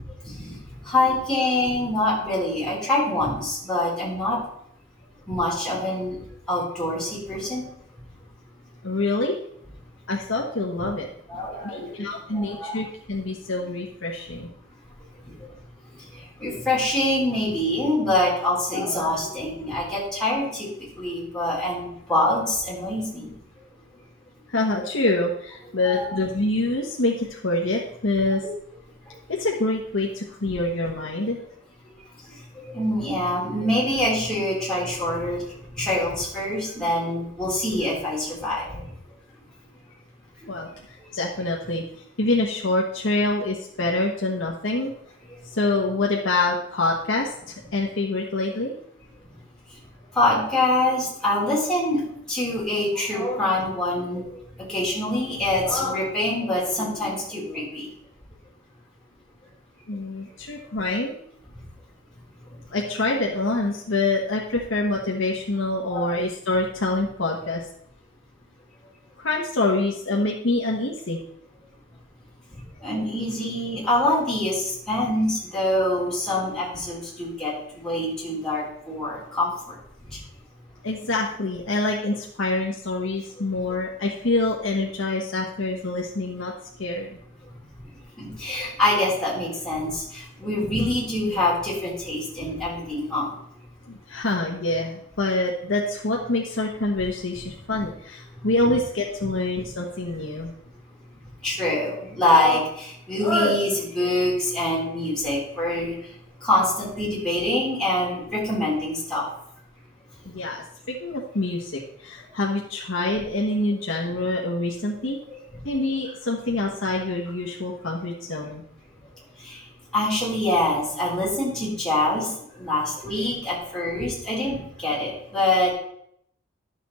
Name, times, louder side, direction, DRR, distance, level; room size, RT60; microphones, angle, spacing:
voice 1, 0.2-0.5 0.9-4.4 5.3-6.2 6.5-7.6 11.3-12.0 12.3-12.8 16.4-20.7 21.0-23.3 25.9-26.0 28.2-28.3 32.6-35.4 35.8-38.8 50.2-52.0 52.3-54.2 54.7-57.9 65.9-66.1 72.8-79.8 88.2-93.3 101.4-105.9 106.4-109.2 119.4-119.6 119.9-122.3 122.6-125.8, left 1 dB, 5° left, -8 dB, 4.2 m, -25 dB
voice 2, 8.8-9.4 10.1-11.1 11.6-14.5 24.5-28.4 29.3-31.4 40.5-41.8 42.2-44.9 45.4-48.7 59.9-61.1 62.7-67.6 69.2-71.2 80.8-86.5 86.8-87.1 93.9-100.5 110.2-111.7 112.0-115.2 115.6-118.6, left 2 dB, 85° left, -1 dB, 1.2 m, -26 dB
11.5 x 6.8 x 4.3 m, 0.71 s
head